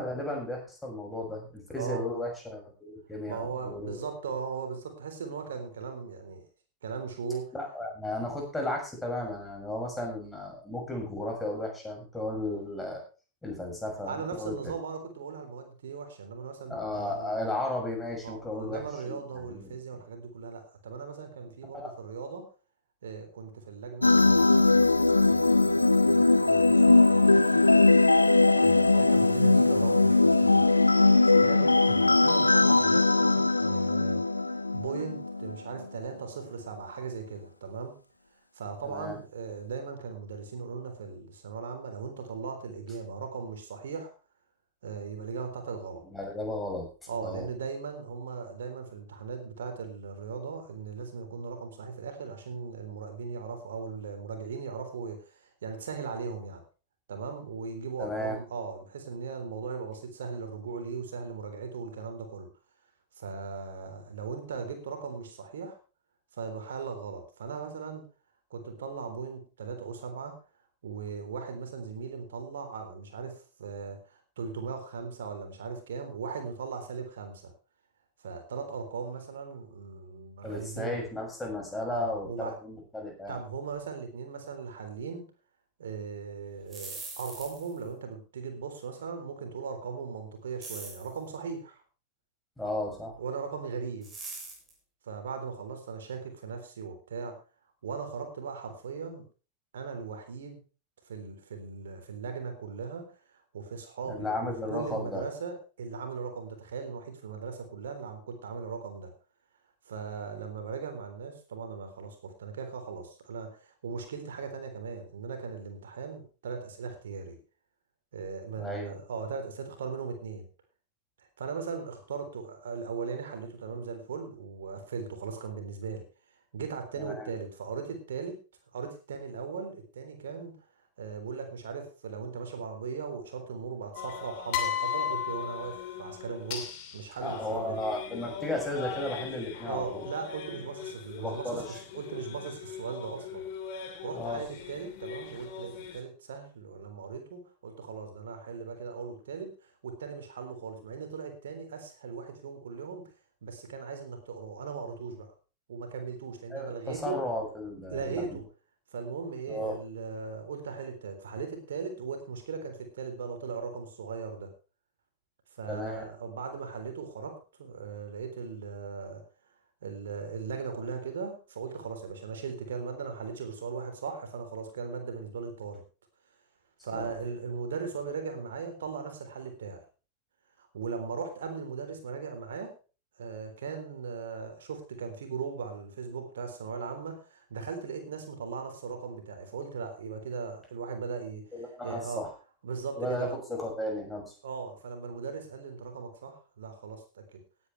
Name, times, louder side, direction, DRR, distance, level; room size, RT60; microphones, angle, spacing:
voice 1, 0.0-4.1 7.5-13.0 13.4-14.7 16.7-19.7 21.7-21.9 38.8-39.2 46.1-46.9 47.1-47.5 58.0-58.4 80.4-83.4 92.6-93.2 104.1-105.2 118.6-118.9 127.0-127.3 137.2-140.0 141.2-141.6 144.1-144.4 156.5-158.4 159.5-159.7 165.7-166.1 176.9-177.1 191.5-192.3 193.0-194.3, left 1 dB, 5° left, 0 dB, 6.4 m, -34 dB
voice 2, 3.3-6.4 6.8-7.5 14.1-17.4 18.2-22.5 23.0-24.7 25.2-27.8 28.6-30.6 31.2-34.2 34.5-38.0 38.5-44.1 44.8-46.0 47.1-56.6 57.1-62.5 63.2-65.8 66.3-68.0 68.5-70.3 70.8-77.5 78.2-81.0 81.9-82.5 83.3-85.3 85.8-91.8 93.2-94.1 95.0-97.4 97.8-99.2 99.7-100.6 101.1-109.1 109.9-117.4 118.1-120.5 121.2-126.0 126.5-128.4 128.7-130.6 131.0-137.8 139.7-141.7 141.9-143.4 143.8-153.0 153.4-155.3 155.7-157.2 157.9-158.4 158.9-164.5 165.5-169.2 169.8-175.8 176.8-179.8 180.6-182.7 183.2-192.3 192.6-193.4 194.4-197.4, right 5 dB, 65° right, 6 dB, 3.7 m, -38 dB
sound 1, 24.0-35.6, left 3 dB, 80° left, 0.7 m, -21 dB
sound 2, 86.5-87.8 90.6-91.1 94.0-94.7, right 3 dB, 20° right, 6.6 m, -42 dB
sound 3, 134.0-146.0, left 8 dB, 50° left, 2.8 m, -38 dB
18.5 x 9.7 x 3.4 m, 0.34 s
figure-of-eight pair, 90°, 0 cm